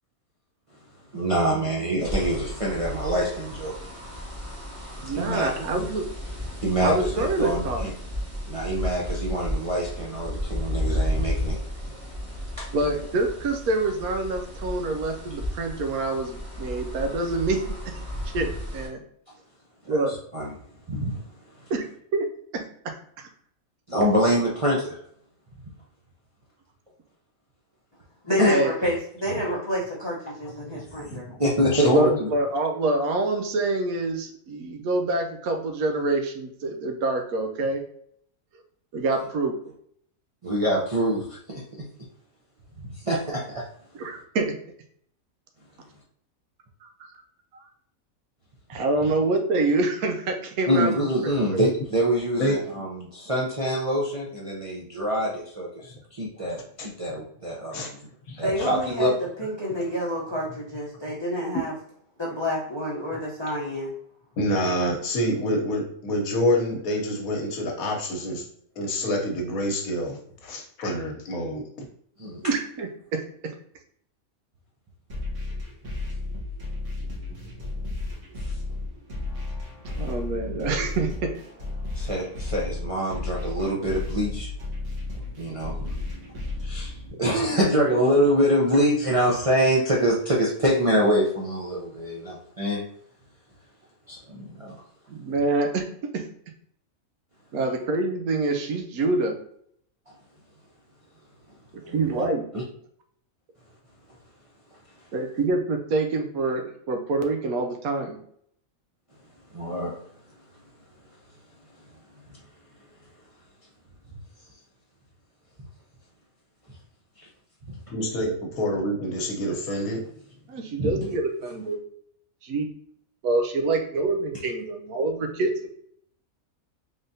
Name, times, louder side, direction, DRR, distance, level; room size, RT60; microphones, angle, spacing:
voice 1, 1.1-3.7 5.1-5.9 6.6-7.1 7.4-7.9 8.5-11.6 12.6-12.7 19.8-20.0 20.3-20.5 20.9-21.2 21.6-21.7 23.9-25.0 28.4-28.6 31.4-32.3 40.4-41.9 42.8-43.6 50.7-58.1 58.4-59.1 72.2-72.4 81.9-84.5 85.4-85.8 86.6-92.8 94.1-94.8 100.1-100.2 101.8-102.3 102.5-102.6 109.5-110.0 117.7-117.8 120.8-121.1, equal, 40° right, -5 dB, 0.5 m, -25 dB
Ambient Wind, 2.0-18.9, left 1 dB, 10° right, 1.0 m, -33 dB
voice 2, 5.0-6.1 6.8-7.9 12.7-18.0 18.3-19.0 19.9-20.1 21.7-21.8 22.1-22.3 22.5-23.3 28.5-28.7 31.9-37.8 38.9-39.5 44.0-44.5 48.7-51.6 72.4-73.2 80.0-81.3 95.1-95.8 96.1-96.2 97.5-99.4 101.9-102.4 105.1-108.2 120.5-121.8 122.4-122.7 123.2-125.7, right 2 dB, 85° right, 5 dB, 1.2 m, -26 dB
voice 3, 28.2-31.3 58.4-61.7 62.2-63.9, equal, 25° left, -6 dB, 0.6 m, -29 dB
voice 4, 31.1-32.1 51.6-51.7 52.4-52.6 56.4-56.5 56.8-56.9 57.7-57.9 58.3-58.7 64.4-68.4 68.8-71.7 117.9-120.0, left 1 dB, 80° left, 1 dB, 1.3 m, -27 dB
sound 1, 75.1-87.1, left 2 dB, 60° right, 1.4 m, -33 dB
3.8 x 3.5 x 2.7 m, 0.65 s
omnidirectional pair, 1.5 m